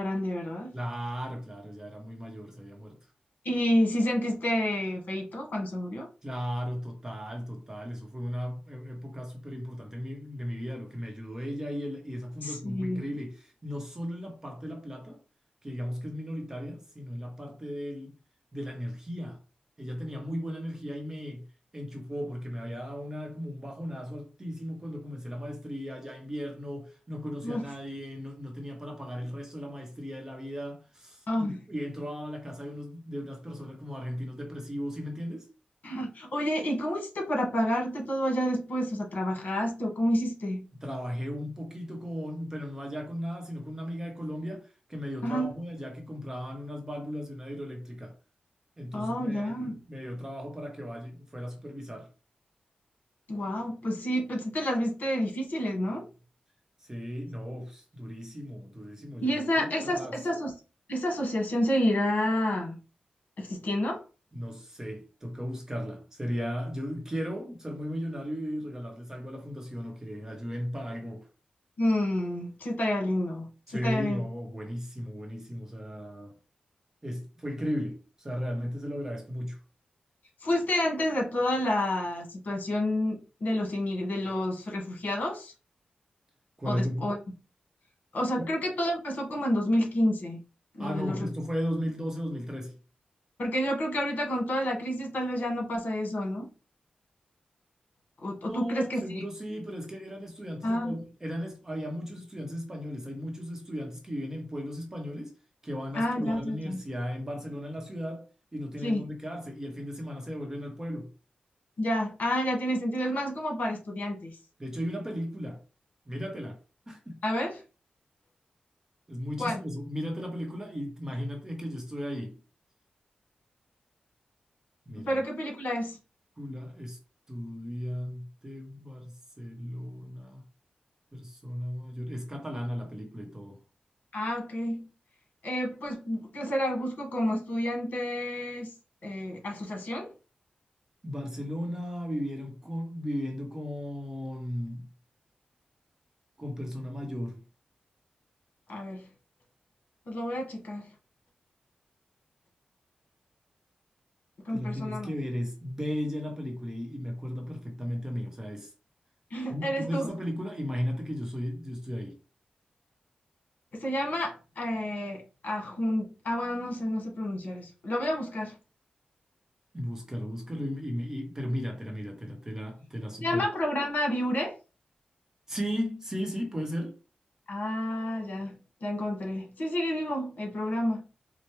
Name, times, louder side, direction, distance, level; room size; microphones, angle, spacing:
voice 1, 0.0-0.7 3.4-6.1 12.4-13.1 27.4-27.6 31.3-31.6 35.8-40.7 45.2-45.5 48.9-49.7 53.3-56.1 59.2-60.5 60.9-62.8 63.4-64.0 71.8-74.2 80.4-85.5 86.7-87.1 88.1-90.4 90.8-91.3 93.4-96.5 98.2-99.2 100.6-100.9 105.9-106.8 108.8-109.0 111.8-114.4 117.2-117.6 119.4-119.6 125.0-126.0 134.1-134.9 135.4-138.7 139.0-140.1 148.7-149.1 150.1-150.9 154.4-155.1 159.3-160.1 163.7-168.5 173.2-174.6 177.5-178.5 178.8-181.1, left 1 dB, 70° left, 1.2 m, -29 dB
voice 2, 0.7-3.0 6.2-15.2 15.6-18.1 18.5-19.4 19.8-21.5 21.7-35.5 40.8-48.1 48.8-52.1 56.8-60.2 64.3-71.3 73.7-76.3 77.0-79.6 86.6-87.1 88.4-88.5 90.8-92.8 98.5-105.3 105.6-111.1 114.6-115.6 116.1-116.6 116.9-117.2 119.1-122.4 124.9-125.2 126.4-127.0 127.3-130.4 131.1-133.6 141.0-144.9 146.4-147.4 154.5-158.7 159.5-162.1 169.7-173.5 175.5-177.0, equal, 20° right, 0.8 m, -36 dB
4.3 x 2.0 x 3.0 m
wide cardioid pair, 125°, 3 cm